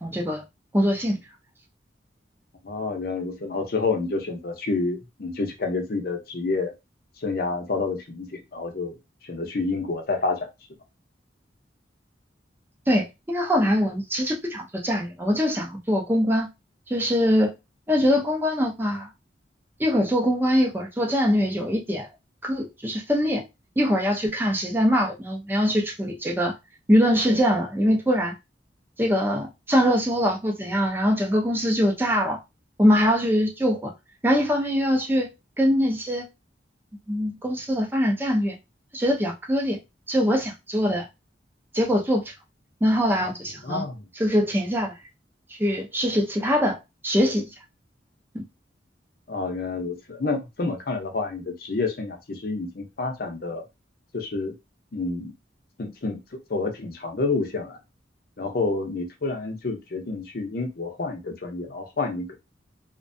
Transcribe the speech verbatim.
从这个工作性质。哦，原来如此。然后之后你就选择去，你就去感觉自己的职业生涯遭到了瓶颈，然后就选择去英国再发展，是吧？对，因为后来我其实不想做战略了，我就想做公关，就是因为觉得公关的话，一会儿做公关，一会儿做战略，有一点割，就是分裂。一会儿要去看谁在骂我们，我们要去处理这个舆论事件了，因为突然这个上热搜了或怎样，然后整个公司就炸了，我们还要去救火，然后一方面又要去跟那些嗯公司的发展战略，就觉得比较割裂，所以我想做的结果做不成。那后来我就想，哦，是不是停下来去试试其他的，学习一下。啊，原来如此。那这么看来的话，你的职业生涯其实已经发展的，就是嗯，挺挺走走了挺长的路线了。然后你突然就决定去英国换一个专业，然后换一个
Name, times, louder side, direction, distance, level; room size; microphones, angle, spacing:
voice 1, 0.0-0.4 0.7-1.2 12.9-16.5 16.9-17.5 17.9-19.1 19.8-22.1 22.4-23.4 23.8-26.5 26.9-28.3 29.0-32.4 32.8-33.9 34.2-35.3 35.6-36.3 37.1-38.6 38.9-39.8 40.1-41.1 41.7-42.3 42.8-43.8 44.2-44.9 45.6-46.8 47.0-47.5 48.3-48.4, equal, 10° right, 0.5 m, -23 dB
voice 2, 2.6-6.7 7.2-8.9 9.2-10.5 43.6-44.0 49.3-53.6 54.1-54.5 54.9-55.3 55.8-56.2 56.5-57.8 58.4-62.3, left 3 dB, 55° left, 0.6 m, -28 dB
2.5 x 2.2 x 2.5 m
head